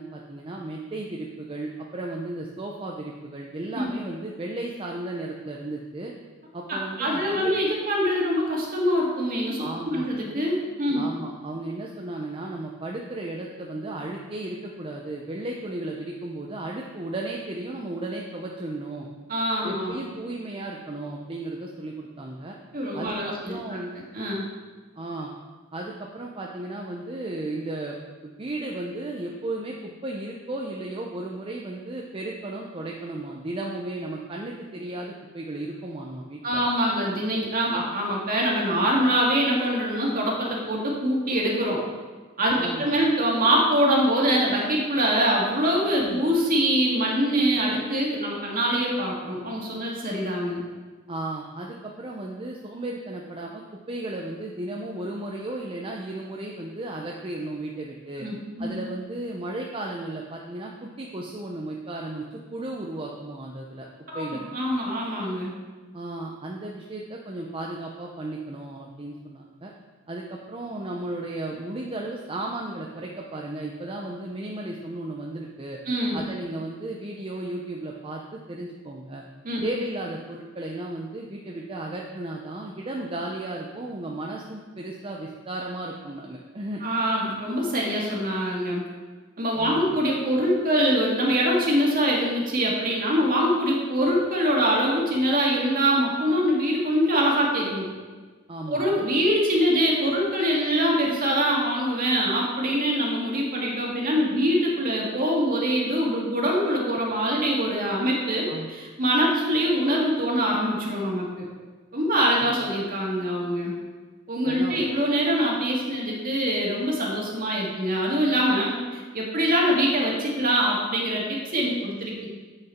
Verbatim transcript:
பார்த்தீங்கன்னா, மெத்தை விரிப்புகள், அப்புறம் வந்து இந்த சோஃபா விரிப்புகள் எல்லாமே ம். வந்து வெள்ளை சார்ந்த நிறத்துல இருந்துச்சு. அப்போ அ வந்து அத நான் வந்து இது பண்றது ரொம்ப கஷ்டமா இருக்குமேங்க, சுத்தம் ஆமா, பண்றதுக்கு? ம். ஆமா. அவங்க என்ன சொன்னாங்கன்னா, "நம்ம படுக்கிற இடத்துல வந்து அழுக்கே இருக்கக்கூடாது. வெள்ளை துணிகள விரிக்கும்போது அழுக்கு உடனே தெரியும். நம்ம உடனே துவைச்சிடணும். ஆ. எப்பயும் தூய்மையா இருக்கணும்." அப்படிங்கிறத சொல்லிக் குடுத்தாங்க. ரொம்ப அழகா அதுக்கப்புறம் சொல்லியிருக்காங்க. ஆ. ஆ அதுக்கப்புறம் பார்த்தீங்கன்னா வந்து, இந்த வீடு வந்து எப்போதுமே குப்பை இருக்கோ, இல்லையோ ஒரு முறை வந்து பெருக்கணும், துடைக்கணுமாம். தினமுமே நம்ம கண்ணுக்கு தெரியாத குப்பைகள் இருக்குமா நம்ம வீட்ல. ஆமாங்க. தினை ஆமா, ஆமா. இப்ப நம்ம நார்மலாவே என்ன பண்றோம்னா, தொடப்பத்த போட்டு கூட்டி எடுக்கிறோம். ஆமா. அதுக்கப்புறமேல் தொ மாப் போடம்போது அந்த பக்கெட்குள்ள அவ்வளவு ம். தூசி, மண்ணு, அழுக்கு நம்ம கண்ணாலேயே பார்க்குறோம். அவங்க சொன்னது சரிதாங்க. ஆ அதுக்கப்புறம் வந்து சோம்பேறித்தனப்படாம குப்பைகள வந்து தினமும் ஒரு முறையோ, இல்லைன்னா இருமுறை வந்து அகற்றிறணும் வீட்ட விட்டு. ம், ம். அதுல வந்து மழை காலங்கள்ல பார்த்தீங்கன்னா, குட்டி கொசு ஒண்ணு மொய்க்க ஆரம்பிச்சு புழு உருவாக்குமாம் அது அதுல குப்பையில. ஆம், ஆமா, ஆமாங்க. ஆ அந்த விஷயத்த கொஞ்சம் பாதுகாப்பா பண்ணிக்கணும் அப்படின்னு சொன்னாங்க. அதுக்கப்புறம் நம்மளுடைய முடிந்த அளவு சாமான்கள குறைக்க பாருங்க. இப்ப தான் வந்து மினிமலிசம்னு ஒண்ணு வந்திருக்கு. அத ம், நீங்க வந்து வீடியோ YouTubeல பார்த்து தெரிஞ்சுக்கோங்க. ம். தேவையில்லாத பொருட்களை எல்லாம் வந்து வீட்ட விட்டு அகற்றுனா தான் இடம் காலியா இருக்கும். உங்க மனசும் பெருசா விஸ்தாரமா இருக்கும்னாங்க. ஆ ரொம்ப சரியா சொன்னாங்க. நம்ம ஆ. வாங்கக்கூடிய பொருட்கள் நம்ம இடம் சின்னசா இருந்துச்சு அப்படின்னா, நம்ம வாங்கக்கூடிய பொருட்களோட அளவு சின்னதா இருந்தா மட்டும் தான் அந்த வீடு கொஞ்சம் அழகா தெரியும். ஆமா. பொருள் வீடு சின்னது, பொருட்கள் எல்லாம் பெருசா தான் நான் வாங்குவேன் அப்படின்னு நம்ம முடிவு பண்ணிட்டோம் அப்படின்னா, அந்த வீட்டுக்குள்ள போகும்போதே ஏதோ ஒரு குடோன்குள்ள போற மாதிரி ஒரு அமைப்பு, ஆ. மனசுலயே உணர்வு தோண ஆரம்பிச்சுரும் நமக்கு. ரொம்ப அழகா ஆ. சொல்லியிருக்காங்க அவங்க. உங்கள்ட்ட அதான். இவ்ளோ நேரம் நான் பேசினதுக்கு ரொம்ப சந்தோஷமா இருக்குங்க. அதுவும் இல்லாம, எப்படிலாம் அந்த வீட்ட வச்சுக்கலாம் அப்படிங்கிற டிப்ஸ் எனக்கு குடுத்துருக்கீங்க.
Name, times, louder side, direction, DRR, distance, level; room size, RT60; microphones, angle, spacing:
voice 1, 0.0-6.1 6.5-7.5 9.6-10.1 11.0-19.1 19.6-22.6 22.9-23.9 25.0-25.3 25.7-28.0 28.2-36.6 37.7-37.9 42.5-42.9 46.0-46.2 47.7-47.8 51.1-58.3 58.6-63.9 64.1-64.4 65.9-69.7 70.1-75.8 76.1-79.2 79.6-86.8 89.6-90.0 98.5-98.8 108.5-108.7 112.4-112.5 114.4-114.8, right 2 dB, 25° right, -1 dB, 0.6 m, -34 dB
voice 2, 6.7-11.0 19.3-20.0 22.7-24.4 36.4-41.8 42.4-50.6 58.2-58.7 64.1-65.5 75.9-76.2 79.4-79.7 86.8-88.8 89.4-97.9 98.7-111.4 111.9-113.7 114.3-122.3, equal, 45° right, -3 dB, 1.9 m, -24 dB
8.0 x 6.5 x 4.3 m, 1.4 s
head